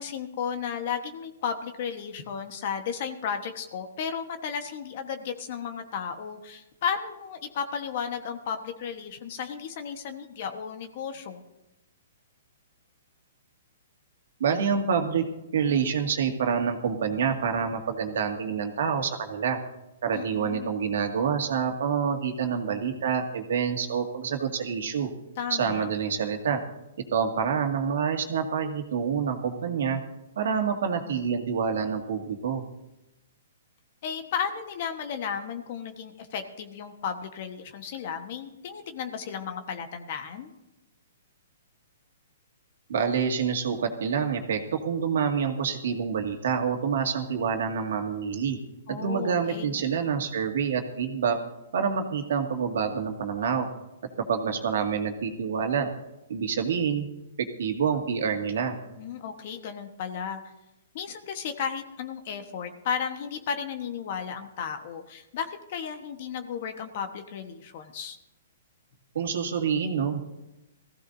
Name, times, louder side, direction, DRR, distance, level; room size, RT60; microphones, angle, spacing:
voice 1, 0.0-11.4 20.1-20.8 25.4-25.9 34.0-40.5 48.9-49.9 59.0-60.4 60.9-68.2, left 7 dB, 45° left, 7 dB, 1.3 m, -34 dB
voice 2, 14.4-15.3 15.5-19.6 20.0-25.1 25.5-26.6 27.1-30.0 30.4-32.6 42.9-48.6 48.9-51.4 51.7-53.7 54.3-55.9 56.3-57.1 57.6-58.8 69.1-70.2, right 6 dB, 70° right, 4 dB, 2.0 m, -27 dB
19.5 x 15.0 x 2.7 m, 0.94 s
hypercardioid pair, 150°, 0 cm